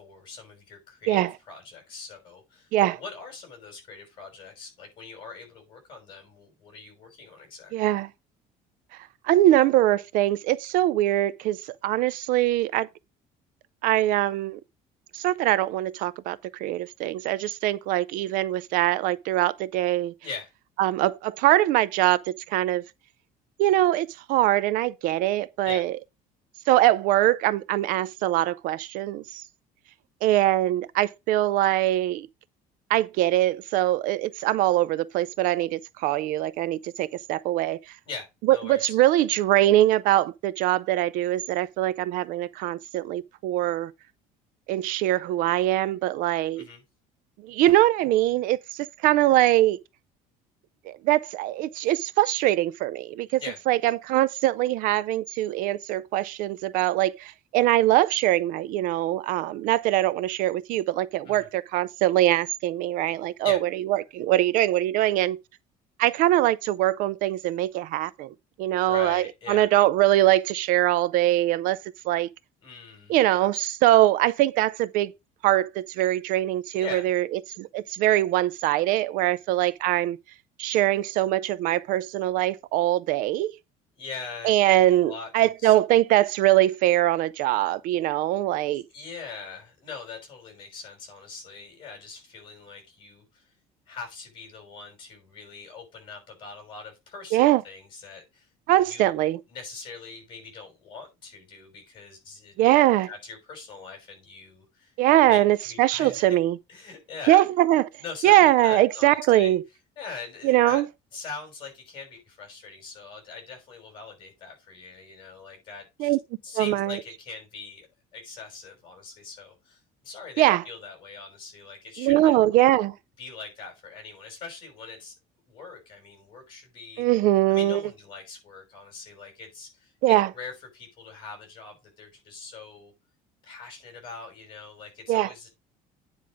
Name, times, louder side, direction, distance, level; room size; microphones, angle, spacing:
voice 1, 0.0-8.0 20.2-20.5 25.6-25.8 38.1-38.8 46.6-46.8 53.4-53.6 61.2-61.5 63.4-63.6 68.7-69.7 72.6-73.1 76.8-77.1 84.0-85.7 88.9-93.5 93.9-98.5 98.9-99.1 99.5-102.5 103.1-104.9 105.2-105.4 105.7-106.3 106.7-107.4 108.0-109.5 110.0-110.8 111.1-116.1 116.4-117.9 118.1-122.3 123.2-125.1 125.5-127.0 127.5-132.9 133.4-135.5, left 4 dB, 30° left, 5.8 m, -42 dB
voice 2, 7.7-8.1 8.9-12.9 13.8-14.6 15.1-20.1 20.8-22.8 23.6-25.9 26.7-29.4 30.2-32.3 32.9-38.0 38.5-43.9 44.7-46.7 47.4-49.8 50.9-53.4 53.7-65.4 66.0-71.8 72.0-72.3 73.1-75.1 75.4-77.3 77.6-80.2 80.6-83.5 84.4-88.8 97.3-97.6 98.7-99.4 102.6-103.1 105.0-106.6 107.3-107.9 108.2-109.6 110.4-110.9 116.0-116.2 116.5-117.0 120.4-120.6 122.0-122.9 127.0-127.8 130.0-130.3 135.1-135.3, right 15 dB, 60° right, 0.4 m, -22 dB
9.5 x 4.8 x 5.0 m
cardioid pair, 180°, 16 cm